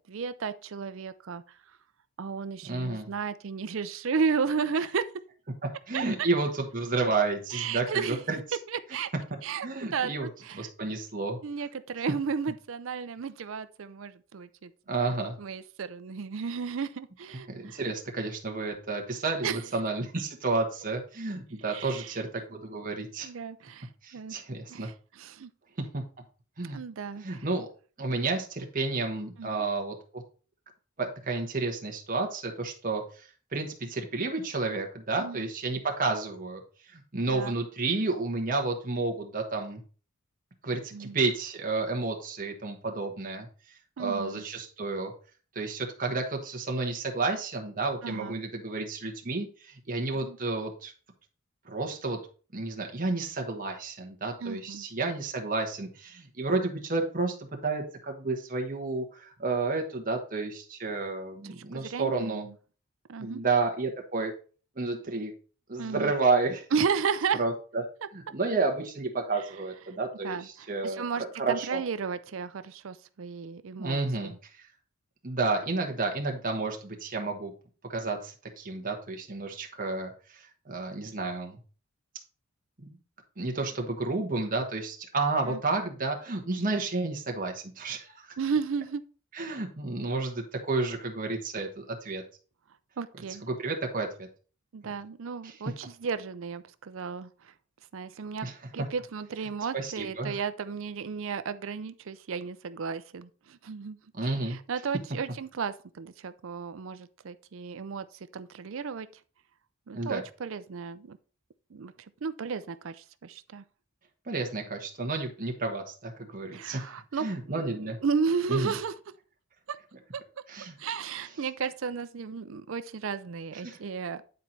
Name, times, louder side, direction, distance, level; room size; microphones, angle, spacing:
voice 1, 0.1-1.4 2.2-5.1 5.9-6.3 7.5-8.2 8.7-9.1 9.4-10.7 11.4-14.7 15.4-17.8 19.4-19.6 21.7-22.1 23.2-24.4 24.7-25.5 26.7-27.5 29.4-29.7 35.2-35.5 37.2-37.6 40.9-41.2 44.0-44.4 48.0-48.4 50.2-50.4 54.4-54.9 61.4-62.5 63.1-63.4 65.8-66.1 66.7-67.4 70.2-74.4 85.4-85.6 88.4-89.0 93.0-93.4 94.7-97.5 97.9-98.5 98.7-108.1 108.3-109.1 109.9-111.2 111.7-111.9 112.2-113.6 116.5-118.9 119.7-119.8 120.1-124.2, right 6 dB, 65° right, 0.5 m, -34 dB
voice 2, 2.6-3.1 5.6-8.4 9.6-10.3 10.5-11.4 14.9-15.4 17.5-23.3 24.0-24.9 25.8-26.0 26.6-26.8 27.2-27.7 28.0-30.2 31.0-36.6 36.9-39.8 40.6-43.5 44.0-45.1 45.5-50.9 51.6-52.2 52.5-62.5 63.2-64.3 64.8-65.3 65.7-66.7 67.3-67.8 68.1-71.8 73.8-74.3 74.6-74.7 75.2-77.5 77.9-81.6 82.8-83.0 83.4-88.4 89.3-92.2 93.4-94.3 94.8-94.9 95.4-95.5 98.4-98.9 99.7-100.4 104.1-104.6 109.9-110.2 114.2-118.0 118.5-118.7 120.5-120.7 123.6-123.8, right 3 dB, 40° right, 1.2 m, -31 dB
9.4 x 4.4 x 4.0 m
head